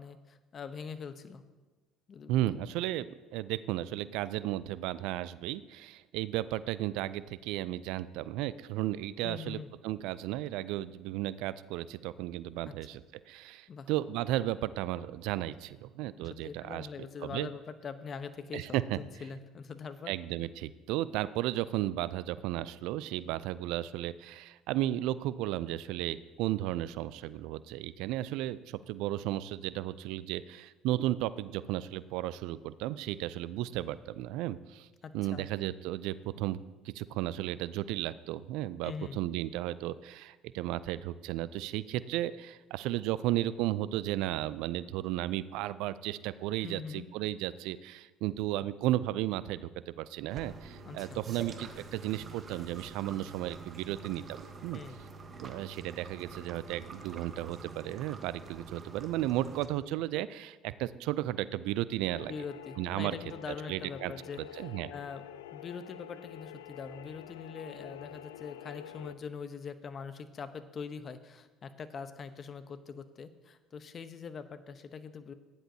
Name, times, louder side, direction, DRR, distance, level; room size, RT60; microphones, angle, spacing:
voice 1, 0.0-1.4 2.1-2.6 9.2-9.7 12.6-12.7 13.7-13.9 16.2-18.7 19.0-20.1 35.0-35.5 38.8-39.2 46.6-47.1 50.8-51.2 54.7-55.0 62.2-64.6 64.9-65.2 65.5-75.3, left 6 dB, 45° left, 11 dB, 0.9 m, -43 dB
voice 2, 2.3-16.9 17.2-17.5 18.5-19.0 20.1-34.9 35.1-36.6 36.8-54.8 55.4-62.3 62.8-63.1 63.7-64.1 64.4-64.9, right 14 dB, 70° right, 17 dB, 0.3 m, -34 dB
sound 1, 50.3-59.7, right 3 dB, 40° right, 1.2 m, -47 dB
sound 2, 62.1-69.2, left 11 dB, 85° left, 0.3 m, -47 dB
16.0 x 10.0 x 2.8 m, 1.2 s
hypercardioid pair, 60°, 0 cm